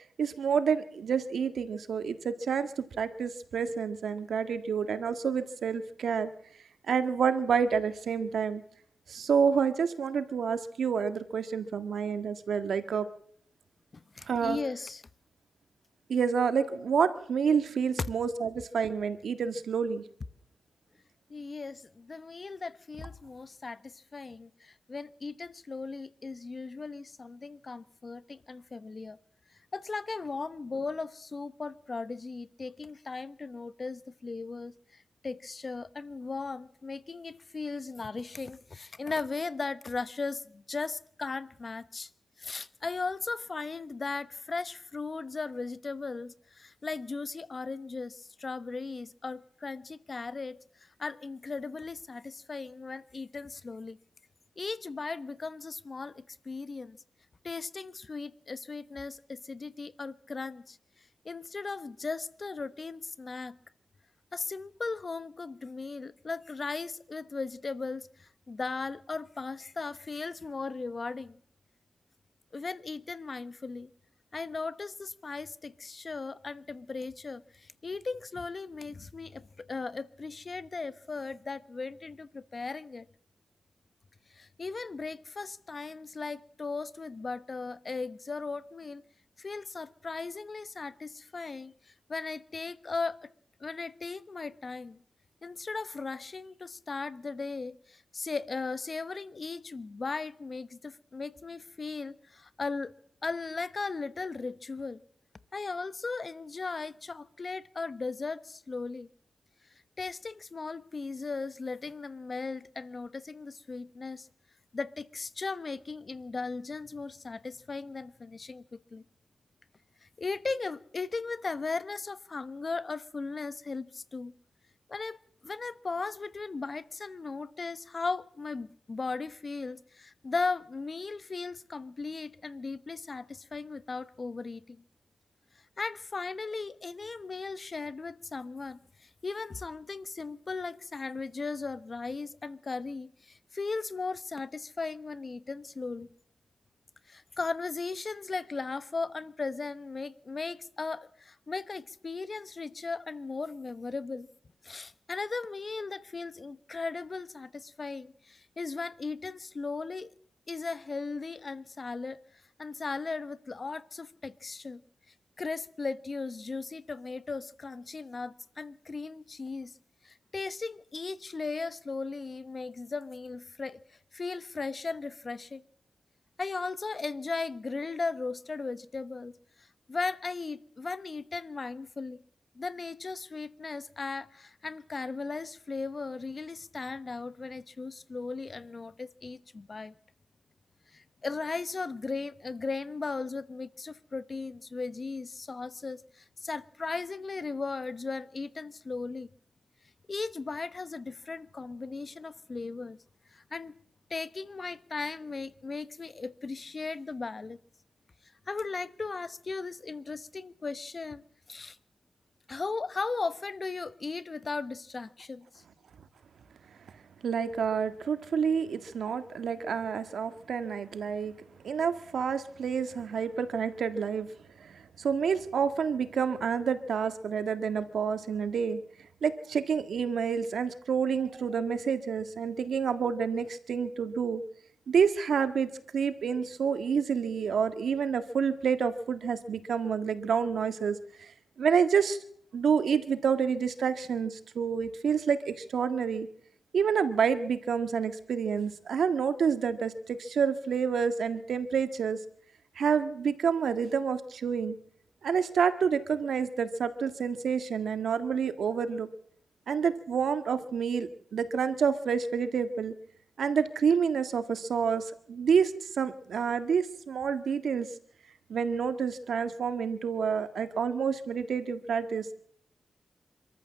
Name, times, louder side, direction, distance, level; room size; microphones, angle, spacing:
voice 1, 0.2-6.3 6.9-8.6 9.1-13.1 14.3-14.6 16.1-20.0 217.2-221.3 221.6-224.3 224.6-228.8 229.2-234.4 234.9-241.3 241.6-242.2 242.5-246.3 246.7-252.2 252.7-254.8 255.2-259.1 259.7-262.9 263.4-267.9 268.5-272.3, right 6 dB, 90° right, 1.7 m, -28 dB
voice 2, 13.9-15.0 21.3-29.2 29.7-42.1 42.4-54.0 54.6-57.0 57.4-60.8 61.2-63.6 64.3-71.4 72.5-73.9 74.3-83.1 84.3-89.0 89.4-93.3 93.6-95.0 95.4-102.9 103.2-105.0 105.5-109.1 110.0-114.3 114.7-119.0 120.2-124.3 124.9-125.2 125.4-134.8 135.8-146.1 147.1-154.3 154.6-160.1 160.5-162.2 162.6-164.8 165.4-169.8 170.0-175.6 176.4-182.2 182.5-189.9 190.9-199.3 200.1-203.0 203.3-203.7 204.1-207.6 208.5-211.2 211.5-211.8 212.5-215.6, left 4 dB, 50° left, 1.1 m, -37 dB
25.5 x 14.0 x 7.4 m
cardioid pair, 65°, 0 cm